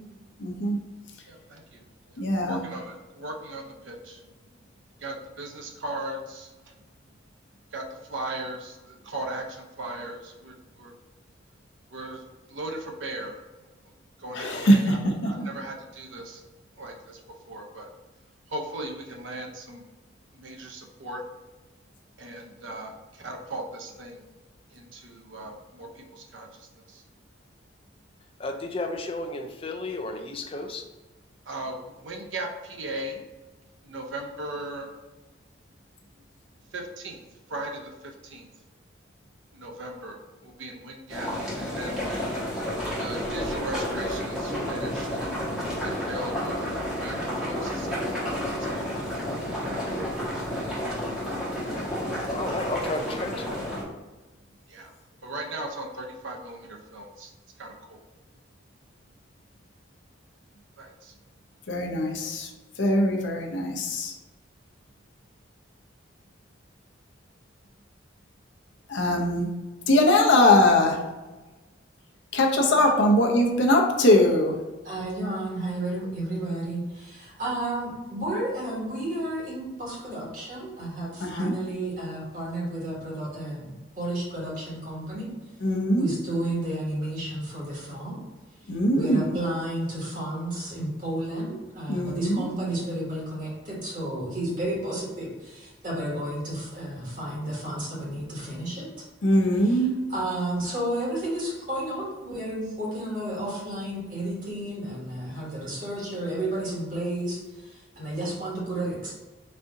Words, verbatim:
Mhm. Yeah, thank you. Yeah. Working on it, working on the pitch. Got the business cards, got the flyers, the call to action flyers. We're, we're, we're loaded for bear. Going in, I've, I've never had to do this like this before, but hopefully we can land some major support and uh, catapult this thing into uh, more people's consciousness. Uh, did you have a showing in Philly or on the East Coast? Uh, Wind Gap, P A, November fifteenth, Friday the fifteenth, November. We'll be in Wind Gap, and then the uh, digital restoration is finished and available. Yeah, but right now it's on thirty-five millimeter films. It's kind of cool. Thanks. Very nice. Very, very nice. Um, Dianella, catch us up on what you've been up to. Hi, John. Hi, everybody. Um, we're, uh, we are in post-production. I have uh-huh. finally uh, partnered with a produ- uh, Polish production company mm-hmm. who is doing the animation for the film. Mm. We're applying to funds in Poland, uh, mm-hmm. but this company is very well connected, so he's very positive that we're going to f- uh, find the funds that we need to finish it. Mm-hmm. Um, so everything is going on. We're working on the offline editing and uh, have the researcher, everybody's in place, and I just want to put a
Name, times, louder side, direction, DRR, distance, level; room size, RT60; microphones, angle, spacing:
voice 1, 0.4-0.8 2.2-2.6 14.3-15.5 61.7-62.5 62.8-64.1 68.9-69.5 69.9-71.0 72.3-74.6 81.2-81.5 85.6-86.1 88.7-89.4 91.9-92.5 99.2-99.9, left 1 dB, 70° left, 1 dB, 0.7 m, -21 dB
voice 2, 1.3-4.5 5.0-6.7 7.7-11.0 11.9-13.4 14.2-15.0 15.2-16.4 16.8-17.2 17.5-17.9 18.5-19.8 20.3-21.2 22.2-24.2 24.7-27.0 31.5-33.2 33.8-34.9 36.7-37.2 37.5-38.5 39.5-42.3 42.9-45.3 45.8-49.1 54.7-54.9 55.2-57.3 57.6-58.0 60.8-61.1, right 1 dB, 80° right, 2 dB, 0.7 m, -38 dB
voice 3, 28.4-30.9 52.3-53.8, left 2 dB, 30° left, 4 dB, 0.4 m, -33 dB
sound 1, 41.1-53.8, equal, ahead, 1.1 m, -31 dB
voice 4, 74.8-85.3 86.0-88.2 88.9-98.8 99.6-109.1, right 1 dB, 45° right, -5 dB, 1.4 m, -32 dB
4.2 x 2.6 x 3.6 m, 1.2 s
head